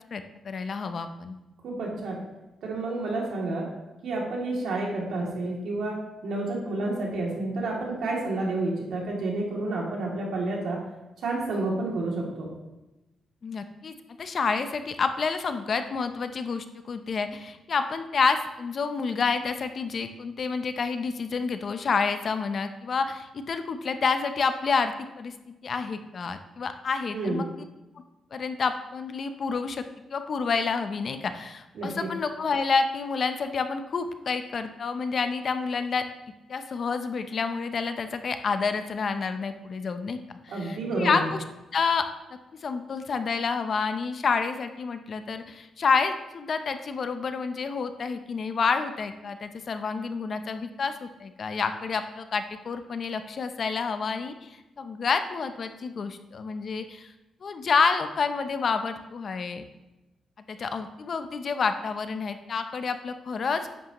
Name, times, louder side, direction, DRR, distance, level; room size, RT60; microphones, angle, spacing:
voice 1, 0.1-1.4 13.4-25.3 25.6-27.7 28.3-29.8 30.1-36.1 36.5-40.2 40.6-41.4 41.7-42.1 42.6-57.1 57.4-59.6 60.5-63.8, left 5 dB, 45° left, 9 dB, 0.6 m, -29 dB
voice 2, 1.6-2.2 2.6-3.7 4.0-10.8 11.2-12.5 27.1-27.4 31.7-32.1 40.5-41.2, right 2 dB, 70° right, -2 dB, 2.5 m, -30 dB
10.0 x 8.2 x 3.0 m, 1.0 s
cardioid pair, 140°, 0 cm